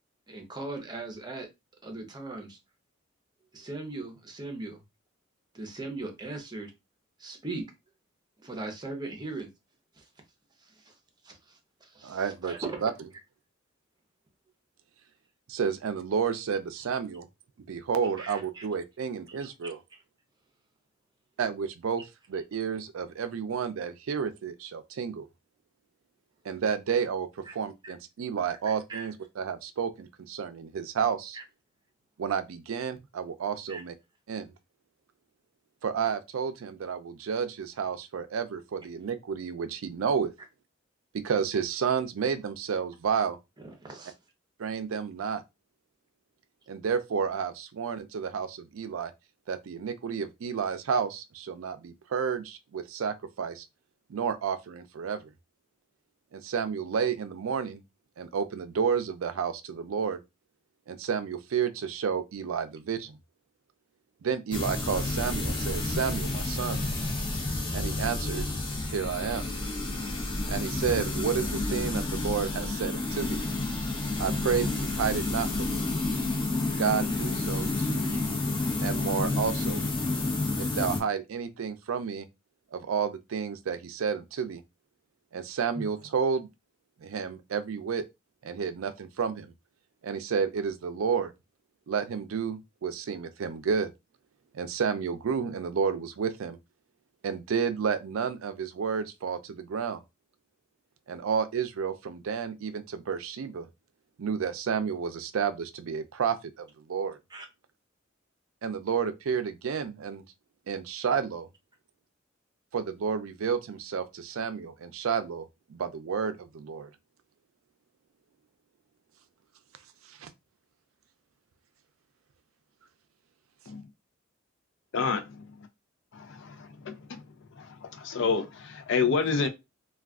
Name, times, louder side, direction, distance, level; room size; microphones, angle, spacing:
voice 1, 0.3-1.5 1.8-2.6 3.5-4.8 5.5-6.7 7.2-7.6 8.4-9.5 10.0-10.1 10.6-10.9 11.2-12.8 18.2-18.7 19.6-19.7 27.5-27.6 27.8-27.9 28.6-29.1 31.3-31.4 33.7-33.8 43.6-44.1 77.9-78.2 85.8-85.9 107.3-107.5, right 2 dB, 20° right, 0.7 m, -39 dB
voice 2, 12.0-12.5 12.8-12.9 15.5-17.3 17.7-19.8 21.4-22.0 22.3-25.3 26.4-31.4 32.2-33.9 34.3-34.5 35.8-40.3 41.1-43.4 44.6-45.4 46.7-49.1 49.5-53.7 54.1-55.3 56.3-57.8 58.2-60.2 60.9-63.2 64.2-66.8 67.7-68.5 68.9-69.5 70.5-73.4 74.2-75.8 76.7-78.2 78.8-79.8 80.6-82.3 82.7-84.6 85.3-86.5 87.0-88.0 88.4-89.5 90.0-91.3 91.9-93.9 94.5-96.6 97.2-100.0 101.1-103.7 104.2-107.2 108.6-110.2 110.7-111.5 112.7-116.9 120.1-120.3, right 6 dB, 85° right, 0.4 m, -31 dB
sound 1, 64.5-81.0, left 2 dB, 25° left, 0.7 m, -30 dB
voice 3, 124.9-125.2 126.1-127.2 127.6-129.5, left 5 dB, 65° left, 0.5 m, -29 dB
2.3 x 2.3 x 3.5 m
head